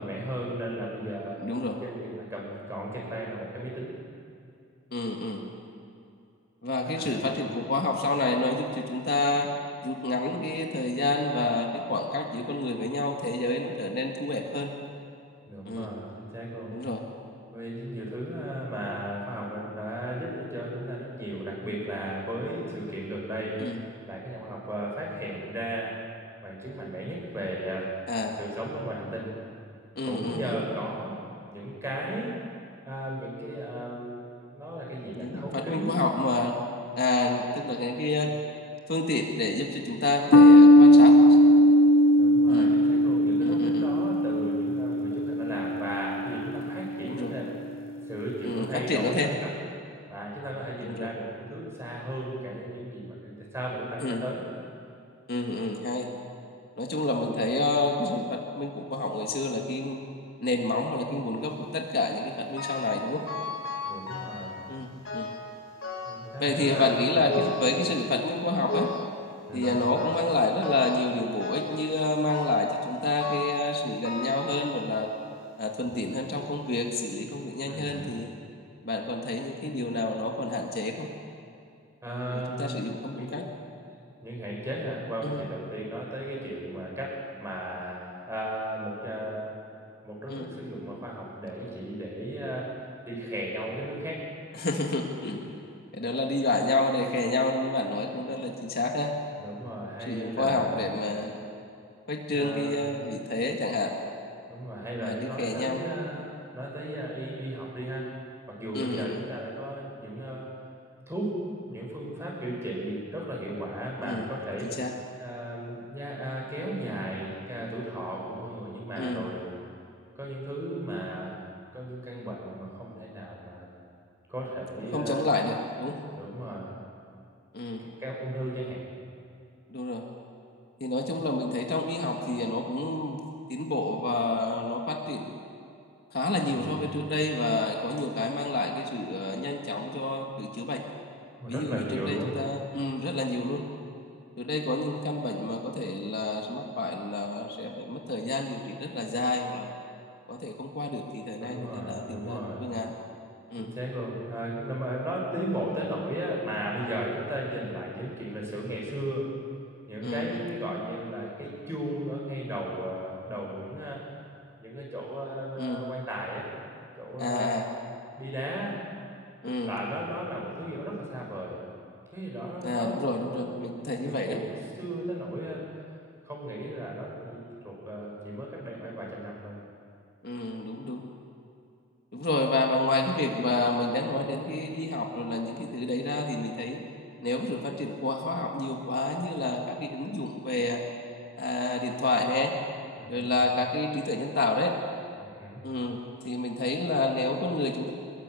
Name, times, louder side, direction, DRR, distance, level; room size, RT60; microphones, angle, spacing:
voice 1, 0.0-3.9 6.8-7.3 15.5-16.7 17.5-23.6 24.1-26.0 26.4-27.9 28.4-29.3 30.0-31.2 31.5-32.3 32.9-34.2 34.5-36.0 42.2-47.6 48.1-49.5 50.1-54.4 63.8-64.6 66.1-66.9 67.3-67.5 69.5-69.8 77.7-78.1 82.0-83.4 84.2-89.6 90.0-92.7 93.1-94.2 99.4-100.8 102.3-102.9 104.5-106.3 106.5-108.1 108.5-110.5 111.1-111.4 111.7-114.8 115.2-119.5 120.1-121.3 121.7-123.7 124.3-125.2 126.2-126.7 127.8-128.9 136.5-136.8 141.3-142.3 151.4-152.6 153.6-159.3 159.9-164.0 164.6-166.5 167.0-167.6 168.1-168.8 169.6-171.6 172.1-173.0 173.3-173.4 173.8-174.5 174.8-175.6 176.2-179.6 193.0-193.3 195.2-195.6, right 1 dB, 15° right, -2 dB, 6.5 m, -35 dB
voice 2, 1.4-1.8 4.9-5.5 6.6-9.5 9.8-14.7 15.7-15.9 16.7-17.0 23.6-23.8 28.1-28.4 30.0-30.6 35.2-36.6 37.0-38.3 38.9-41.2 42.5-42.7 43.4-43.9 47.0-47.3 48.4-49.3 50.8-51.1 54.0-54.2 55.3-56.1 56.8-60.0 60.4-63.2 64.7-65.3 66.4-68.9 69.5-75.1 75.6-78.3 78.8-81.1 82.3-83.4 85.2-85.5 90.3-90.6 94.5-95.5 95.9-99.1 100.1-101.4 102.1-103.9 105.0-105.9 108.7-109.2 114.0-114.3 114.8-114.9 119.0-119.3 124.9-126.0 127.5-127.9 129.7-130.1 130.8-133.2 133.5-135.3 136.1-140.8 141.5-143.7 144.4-149.7 150.3-152.9 153.5-153.7 160.0-160.4 165.6-165.9 167.2-167.7 169.4-169.7 172.6-174.4 180.2-181.0 182.1-186.8 187.2-190.8 191.4-192.5 193.1-194.7 195.6-197.9, left 2 dB, 55° left, 1 dB, 2.2 m, -29 dB
sound 1, 40.3-47.1, left 1 dB, 90° left, 0.6 m, -19 dB
sound 2, 62.6-63.0 63.3-64.6 65.0-65.5 65.8-66.3 66.6-68.3 68.7-69.2 69.6-70.3 70.6-71.1 71.4-71.8 72.3-72.7 73.2-73.7 74.0-75.1 75.8-75.9 76.7-76.8 77.2-77.3, left 3 dB, 70° left, 4.4 m, -35 dB
24.0 x 22.0 x 8.0 m, 2.4 s
head